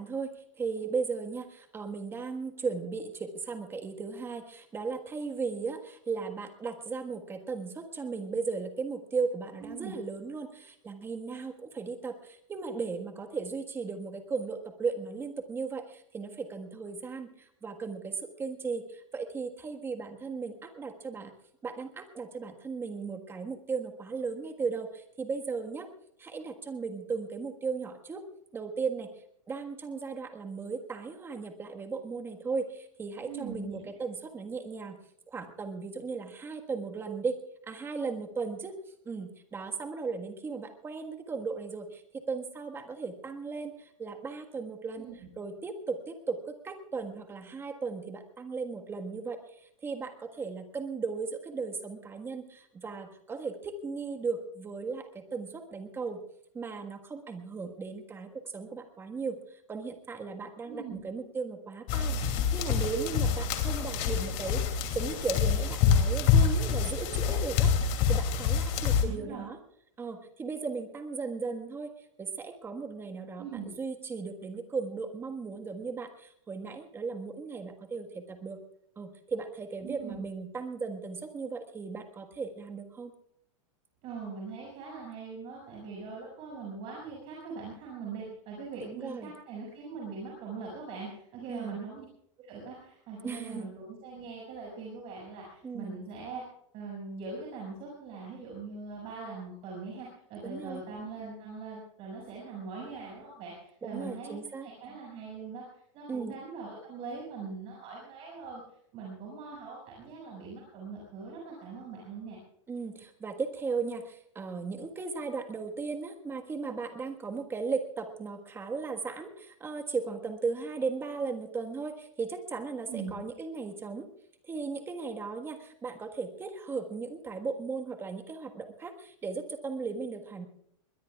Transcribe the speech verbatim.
Thôi, thì bây giờ nha, ờ, mình đang chuẩn bị chuyển sang một cái ý thứ hai, đó là thay vì á là bạn đặt ra một cái tần suất cho mình, bây giờ là cái mục tiêu của bạn nó đang rất là Ừm, lớn luôn, là ngày nào cũng phải đi tập. Nhưng mà để mà có thể duy trì được một cái cường độ tập luyện nó liên tục như vậy thì nó phải cần thời gian và cần một cái sự kiên trì. Vậy thì thay vì bản thân mình áp đặt cho bạn bạn đang áp đặt cho bản thân mình một cái mục tiêu nó quá lớn ngay từ đầu, thì bây giờ nhá, hãy đặt cho mình từng cái mục tiêu nhỏ trước. Đầu tiên này, đang trong giai đoạn là mới tái hòa nhập lại với bộ môn này thôi, thì hãy cho ừm, mình mình một hiểu. cái tần suất nó nhẹ nhàng, khoảng tầm ví dụ như là hai tuần một lần đi, à, hai lần một tuần chứ. Ừm, đó, xong bắt đầu là đến khi mà bạn quen với cái cường độ này rồi, thì tuần sau bạn có thể tăng lên là ba tuần một lần, Ừm, rồi tiếp tục, tiếp tục cứ cách tuần hoặc là hai tuần thì bạn tăng lên một lần như vậy. Thì bạn có thể là cân đối giữa cái đời sống cá nhân và có thể thích nghi được với lại cái tần suất đánh cầu mà nó không ảnh hưởng đến cái cuộc sống của bạn quá nhiều. Còn hiện tại là bạn đang đặt một ừm, cái mục tiêu nó quá cao, nhưng mà nếu như mà bạn không đạt được một cái giống như kiểu vừa nãy bạn nói vương ấy là giữ chữa được á, thì bạn khá là áp lực về đúng điều rồi. đó. Ờ, thì bây giờ mình tăng dần dần thôi, rồi sẽ có một ngày nào đó bạn Ừm. duy trì được đến cái cường độ mong muốn giống như bạn hồi nãy, đó là mỗi ngày bạn có đều thể tập được. Ờ, thì bạn thấy cái việc mà Ừm. mình tăng dần tần suất như vậy thì bạn có thể làm được không? Ờ, mình thấy khá là hay luôn đó, tại vì đôi lúc á mình quá nghiêm khắc với bản thân mình đi, và cái việc Đúng nghiêm rồi. khắc này nó khiến mình bị mất động lực á bạn. Ơ, khi mà mình Ừm. hổng giữ được á, à, cho nên là mình cũng sẽ nghe cái lời khuyên của bạn là mình Ừm, sẽ, ờ, giữ cái tần suất là ví dụ như, ơ, ba lần một tuần đi ha, rồi từ đúng từ rồi, tăng lên, tăng lên, rồi nó sẽ thành mỗi ngày, đúng hông bạn? Ờ, đúng mình rồi, thấy chính cách xác. này khá là hay luôn đó, nó cũng Ừm, đánh vào cái tâm lý mình nó thoải mái hơn, mình cũng, ơ, hổng có cảm giác là bị mất động lực nữa. Rất là cảm ơn bạn luôn nè. ừm. Và tiếp theo nha, ờ, những cái giai đoạn đầu tiên á, mà khi mà bạn đang có một cái lịch tập nó khá là giãn, ờ, chỉ khoảng tầm từ hai đến ba lần một tuần thôi, thì chắc chắn là nó sẽ Ừm. có những cái ngày trống. Thì những cái ngày đó nha, bạn có thể kết hợp những cái bộ môn hoặc là những cái hoạt động khác để giúp cho tâm lý mình được thoải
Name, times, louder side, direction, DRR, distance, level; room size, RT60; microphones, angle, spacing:
voice 1, 0.0-21.3 21.6-25.9 26.2-28.2 28.5-29.1 29.5-35.0 35.3-37.4 37.7-38.7 39.0-42.0 42.3-45.1 45.4-56.2 56.5-67.7 68.1-69.6 70.0-71.9 72.2-78.6 79.0-83.1 88.8-89.3 91.5-91.8 93.2-93.7 95.6-96.0 100.4-100.8 103.8-104.7 106.1-106.3 112.7-124.1 124.5-130.4, right 4 dB, 15° right, 5 dB, 1.5 m, -36 dB
voice 2, 9.6-9.9 33.2-34.0 45.0-45.1 60.6-61.0 69.0-69.5 73.4-73.7 79.8-80.2 84.0-92.1 92.4-96.4 96.7-108.6 108.9-112.4 122.9-123.1, right 4 dB, 35° right, -3 dB, 6.3 m, -41 dB
sound 1, 61.9-69.0, left 7 dB, 40° left, 2.7 m, -26 dB
21.5 x 21.5 x 2.4 m, 0.71 s
supercardioid pair, 155°, 17 cm